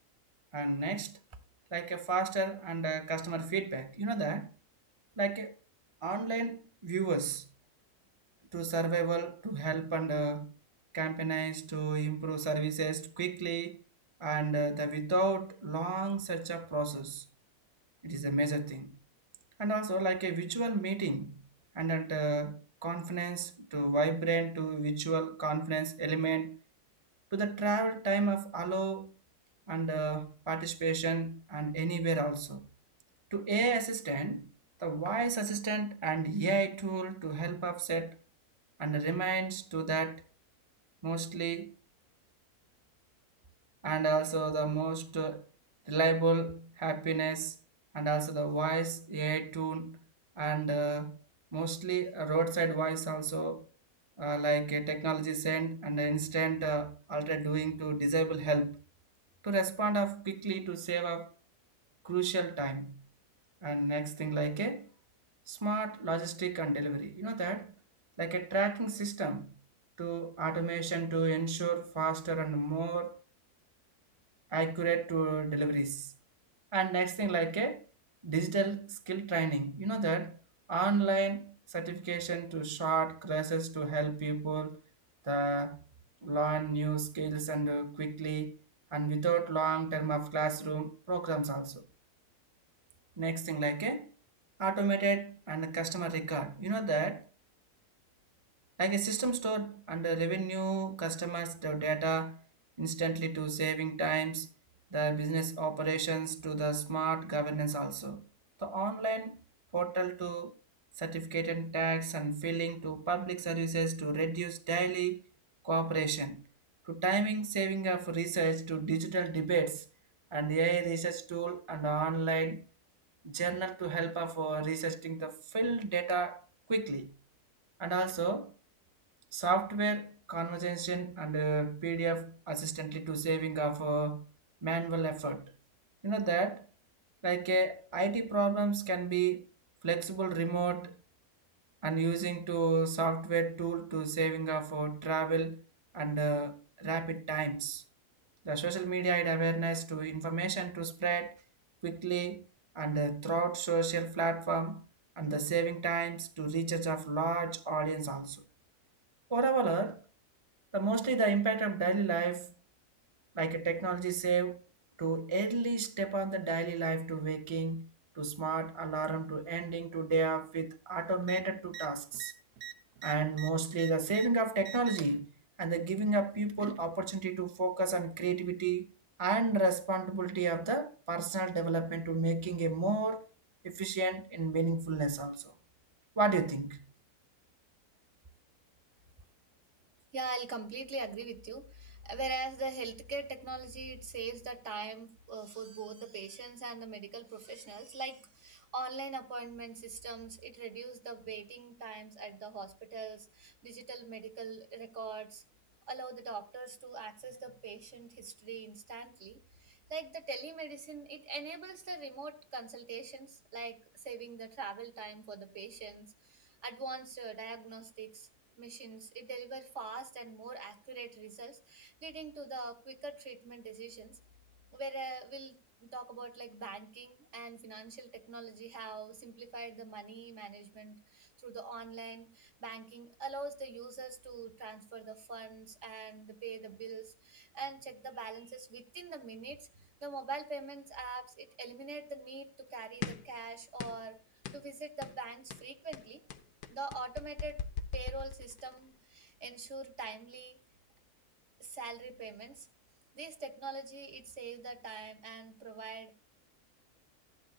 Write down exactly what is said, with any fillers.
And next, like a faster and uh, customer feedback, you know that, like uh, online viewers to survival to help and uh, campaigns to improve services quickly and uh, the without long search of process. It is a major thing. And also like a virtual meeting and at uh, conference to vibrant to virtual conference element to the travel time of allow and uh, participation and anywhere also to A I assistant, the voice assistant and A I tool to help offset and reminds to that mostly and also the most uh, reliable happiness and also the voice A I tool and uh, mostly a roadside voice also uh, like a technology send and instant uh, alter doing to disable help to respond of quickly to save up crucial time. And next thing like a smart logistic and delivery, you know that, like a tracking system to automation to ensure faster and more accurate to deliveries. And next thing like a digital skill training, you know that, online certification to short classes to help people the learn new skills and uh, quickly and without long term of classroom programs also. Next thing like a automated and customer record, you know that, like a system store and the revenue customers the data instantly to saving times, the business operations to the smart governance also. The online portal to certificate and tax and filling to public services to reduce daily cooperation to timing saving of research to digital debates and the A I research tool and online journal to help of uh, researching the fill data quickly and also software conversation and uh, P D F assistantly to saving of uh, manual effort. You know that, like uh, I T problems can be flexible remote and using to software tool to saving of uh, travel and uh, rapid times. The social media and awareness to information to spread quickly and uh, throughout social platform and the saving times to reach of large audience also. Moreover, the mostly the impact of daily life like a technology save to early step on the daily life to waking to smart alarm to ending to day off with automated to tasks and mostly the saving of technology and the giving of people opportunity to focus on creativity and responsibility of the personal development to making a more efficient in meaningfulness also. What do you think? Yeah, I'll completely agree with you. Whereas the healthcare technology, it saves the time uh, for both the patients and the medical professionals. Like online appointment systems, it reduces the waiting times at the hospitals. Digital medical records allow the doctors to access the patient history instantly. Like the telemedicine, it enables the remote consultations, like saving the travel time for the patients. Advanced uh, diagnostics machines, it deliver fast and more accurate results, leading to the quicker treatment decisions. Where uh, we'll talk about like banking and financial technology have simplified the money management through the online banking, allows the users to transfer the funds and pay the bills and check the balances within the minutes. The mobile payments apps, it eliminate the need to carry the cash or to visit the banks frequently. The automated payroll system ensure timely salary payments. This technology, it saves the time and provide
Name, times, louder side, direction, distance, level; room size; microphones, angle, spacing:
voice 1, 0.5-1.2 1.7-4.5 5.2-5.5 6.0-7.5 8.5-10.5 10.9-13.8 14.2-17.2 18.0-19.0 19.6-21.5 21.7-26.6 27.3-29.1 29.7-32.7 33.3-34.5 34.8-38.2 38.8-40.2 41.0-41.7 43.8-45.4 45.9-47.5 47.9-50.0 50.4-51.2 51.5-53.6 54.2-58.8 59.4-61.3 62.0-63.1 63.6-64.9 65.5-67.7 68.2-69.6 70.0-73.2 74.5-76.1 76.7-77.8 78.2-80.4 80.7-84.8 85.2-85.8 86.2-88.6 88.9-91.8 93.2-94.1 94.6-97.2 98.8-102.4 102.8-104.5 104.9-108.2 108.6-109.4 109.7-110.5 111.0-115.2 115.6-116.4 116.9-119.8 120.3-122.6 123.2-126.4 126.7-127.1 127.8-128.5 129.3-134.2 134.6-135.5 136.0-136.7 137.2-139.4 139.8-141.0 141.8-145.6 145.9-147.8 148.4-151.4 151.8-152.4 152.7-154.8 155.2-158.4 159.3-160.0 160.7-162.5 163.3-164.6 165.0-167.9 168.2-172.3 173.0-175.3 175.6-178.9 179.2-183.2 183.6-185.5 186.2-186.9, right 4 dB, 30° right, 0.6 m, -32 dB
sound 1, 171.2-171.4 171.7-171.9 172.1-174.3 174.6-175.2 176.2-176.8 177.9-178.0, right 10 dB, 85° right, 1.3 m, -43 dB
voice 2, 190.1-205.4 205.9-213.8 214.0-218.3 218.6-224.2 224.7-239.7 240.0-244.2 244.5-246.2 246.7-247.6 247.9-250.6 251.6-252.7 253.1-256.1, right 4 dB, 55° right, 1.3 m, -43 dB
sound 2, 243.0-243.4 243.8-244.1 244.4-244.7 245.0-245.2 245.5-248.8, left 6 dB, 75° left, 1.4 m, -40 dB
14.5 x 11.5 x 2.3 m
omnidirectional pair, 1.6 m